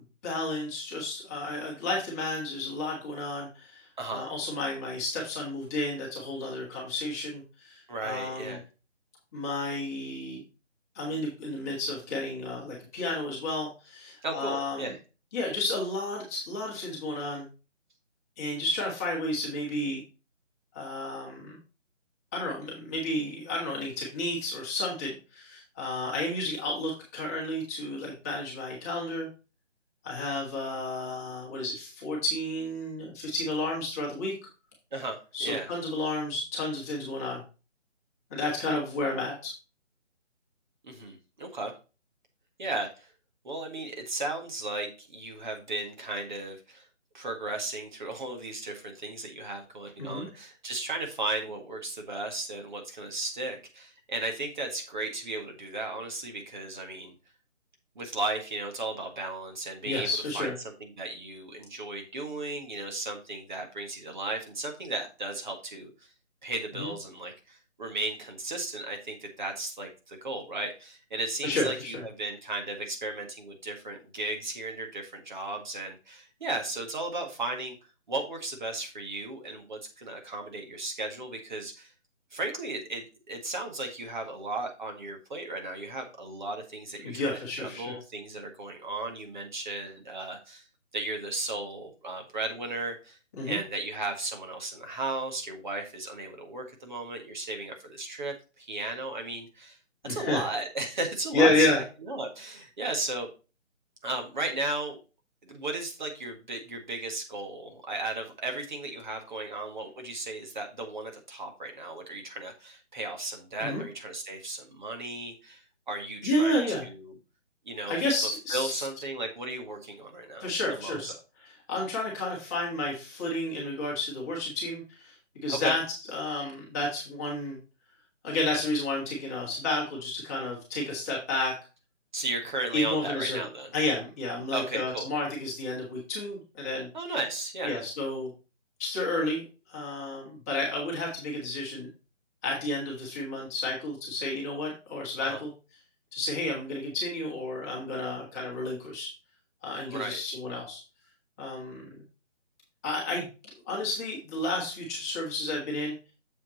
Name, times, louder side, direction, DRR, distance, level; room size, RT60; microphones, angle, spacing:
voice 1, 0.0-8.6 9.3-10.4 10.9-14.9 15.3-17.5 18.4-20.0 20.7-21.6 22.3-29.3 30.0-34.3 35.3-37.4 38.3-39.5 50.0-50.3 59.8-60.5 66.8-66.9 71.4-72.0 87.0-87.9 93.4-93.6 100.0-100.4 101.3-101.8 113.6-113.8 116.2-116.8 117.9-118.8 120.4-121.1 121.4-125.8 126.1-127.6 128.2-131.5 132.7-133.4 133.7-136.9 137.6-138.3 138.8-141.9 142.4-145.5 146.1-149.1 149.6-150.8 151.4-151.8 152.8-153.3 153.6-156.0, left 2 dB, 15° left, -3 dB, 1.7 m, -31 dB
voice 2, 4.0-4.3 7.9-8.6 14.2-15.0 34.9-35.7 40.8-41.7 42.6-43.1 43.4-46.8 47.1-57.1 58.0-60.1 60.3-60.5 60.8-65.9 66.4-77.8 78.1-81.9 82.3-90.6 90.9-93.2 93.4-99.8 100.0-103.3 104.0-105.0 105.5-117.0 117.7-118.0 118.5-121.1 125.5-125.7 132.1-133.7 134.5-135.1 136.9-137.8 145.2-145.4 149.9-150.2, right 2 dB, 40° right, 3 dB, 1.8 m, -35 dB
7.2 x 6.1 x 4.0 m, 0.32 s
figure-of-eight pair, 155°, 38 cm